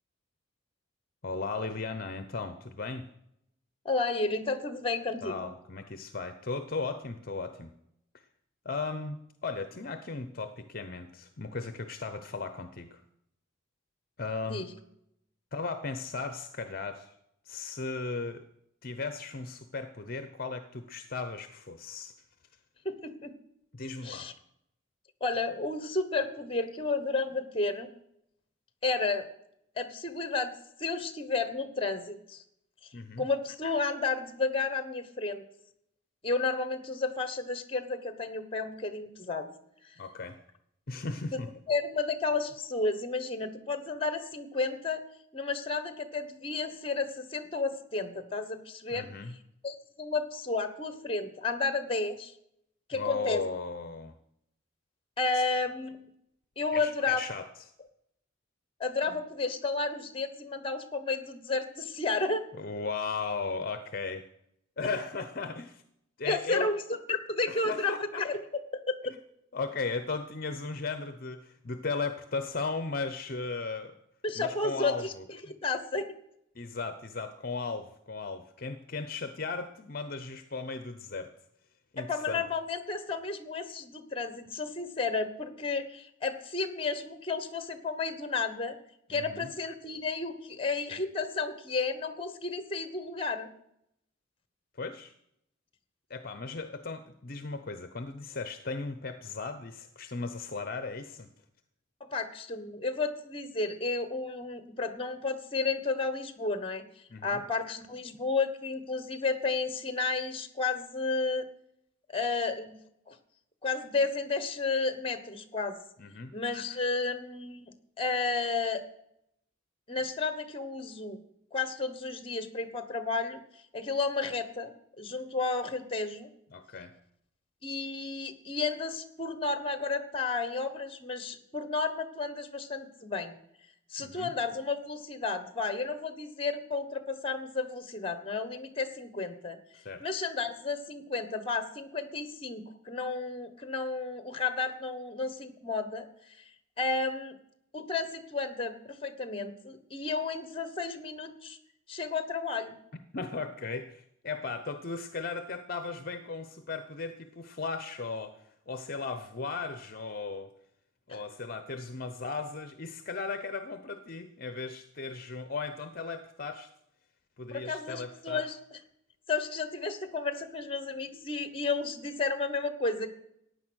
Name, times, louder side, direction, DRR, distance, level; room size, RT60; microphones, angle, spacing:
voice 1, 1.2-3.1 5.2-7.7 8.6-13.0 14.2-14.7 15.5-17.1 17.4-18.4 18.8-22.1 23.7-24.3 32.9-33.3 40.0-40.4 40.9-41.5 48.9-49.3 52.9-54.2 55.3-55.4 56.7-57.5 62.6-64.2 64.8-65.8 66.2-66.7 67.5-68.3 69.5-73.9 74.4-75.2 76.5-81.3 81.9-82.5 89.1-89.5 94.7-95.1 96.1-101.3 107.1-107.4 116.0-116.3 126.5-126.9 134.0-134.3 139.7-140.0 153.1-160.5 161.1-166.7 167.4-168.4, left 4 dB, 45° left, 10 dB, 0.8 m, -36 dB
voice 2, 3.8-5.4 14.5-14.7 22.8-23.3 24.0-24.3 25.2-27.9 28.8-29.3 29.8-30.5 30.8-32.4 33.2-35.4 36.2-39.5 41.3-41.4 41.7-45.0 45.3-49.1 49.6-52.3 52.9-53.4 55.2-56.1 56.6-57.2 58.8-62.4 66.2-66.8 67.1-68.4 68.7-69.1 74.2-75.1 75.4-76.1 82.0-88.8 89.1-93.5 102.0-106.8 107.2-111.5 112.1-112.8 113.1-113.2 113.6-115.8 116.3-118.8 119.9-121.2 121.5-123.4 123.7-126.3 127.6-133.4 133.9-139.6 140.0-146.1 146.8-147.3 147.7-151.6 151.9-152.8 161.1-161.2 167.5-168.8 169.3-173.1, left 3 dB, 25° left, 11 dB, 1.3 m, -32 dB
15.0 x 9.7 x 6.3 m, 0.76 s
head